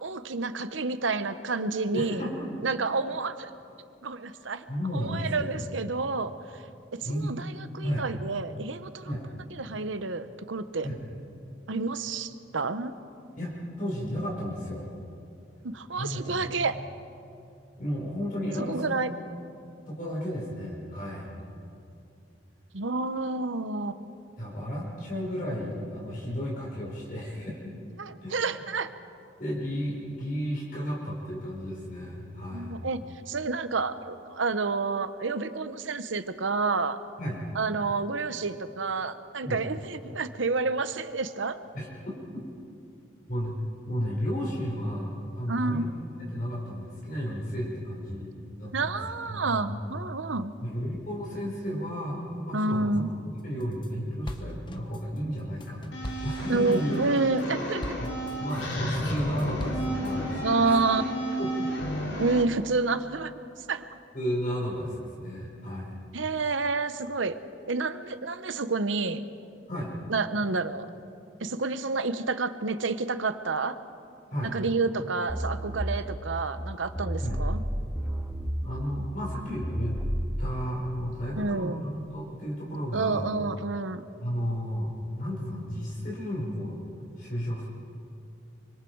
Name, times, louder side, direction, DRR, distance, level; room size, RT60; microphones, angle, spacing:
voice 1, 0.0-2.2 2.6-3.5 4.0-4.6 4.9-6.6 7.1-9.1 9.5-10.9 11.7-12.9 15.6-16.8 18.6-19.1 22.7-24.1 28.0-28.9 32.5-33.0 33.3-37.0 37.5-41.6 45.5-45.9 48.7-50.5 52.5-53.1 56.5-58.0 60.4-61.2 62.2-63.3 63.7-63.9 66.1-67.4 67.7-69.2 70.1-70.9 71.4-73.8 74.5-77.6 81.3-81.8 82.9-84.0, right 3 dB, 90° right, 11 dB, 1.0 m, -29 dB
voice 2, 1.9-2.6 4.7-5.5 7.0-7.3 7.8-8.1 9.0-9.3 10.8-11.0 13.4-14.9 16.0-16.4 17.8-19.0 19.9-21.3 24.4-27.7 28.2-28.6 29.4-32.8 37.2-37.4 39.4-39.6 41.7-42.2 43.3-45.9 46.2-49.0 49.3-49.9 50.6-53.1 53.4-57.0 58.0-58.1 58.4-60.8 61.4-61.7 64.1-66.0 69.7-70.0 74.3-74.5 77.2-77.4 78.6-80.0 80.4-83.3 84.2-86.8 87.2-87.7, equal, 45° left, -4 dB, 4.8 m, -33 dB
sound 1, 53.4-53.9 54.3-58.8 59.2-60.1, equal, 25° left, 1.0 m, -41 dB
sound 2, 55.9-62.4, equal, 65° left, 3.3 m, -32 dB
sound 3, 75.3-80.6, equal, 5° right, 1.9 m, -32 dB
25.5 x 25.0 x 4.7 m, 2.6 s
head